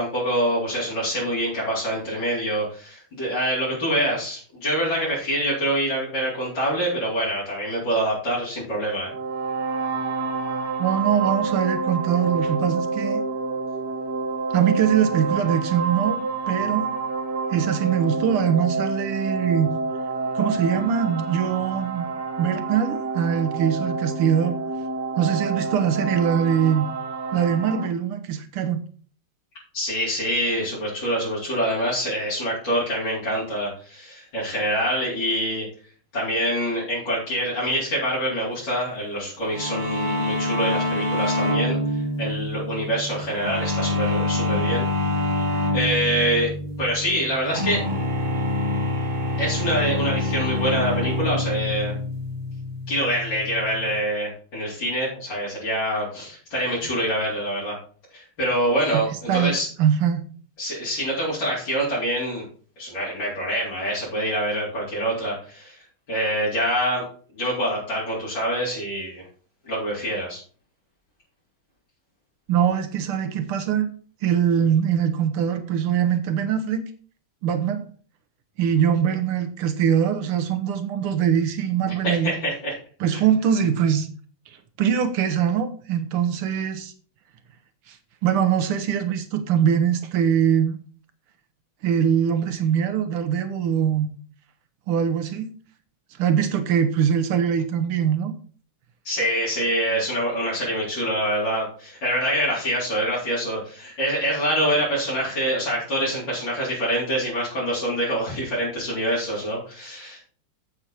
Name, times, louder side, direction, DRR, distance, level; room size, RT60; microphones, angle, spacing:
voice 1, 0.0-9.1 29.7-35.7 36.1-44.9 45.7-46.5 46.8-47.8 49.4-52.0 52.9-57.7 58.1-59.7 60.6-62.5 62.8-65.8 66.1-67.0 67.3-69.2 69.7-70.4 81.8-82.7 99.0-110.2, equal, 55° left, -8 dB, 4.5 m, -25 dB
sound 1, 9.0-27.9, right 4 dB, 50° right, 2.0 m, -28 dB
voice 2, 10.8-13.2 14.5-16.2 16.5-16.9 17.5-19.7 20.4-22.1 22.4-24.6 25.2-26.9 27.3-28.8 58.9-59.0 59.3-60.2 72.5-73.9 74.2-76.8 77.4-77.8 78.6-82.3 83.0-84.1 84.8-86.9 87.9-88.0 88.2-90.8 91.8-94.1 94.9-95.5 96.2-98.3, right 8 dB, 85° right, 9 dB, 1.9 m, -22 dB
sound 2, 39.5-54.0, left 2 dB, 30° right, 0.9 m, -26 dB
8.0 x 8.0 x 4.3 m, 0.43 s
omnidirectional pair, 2.4 m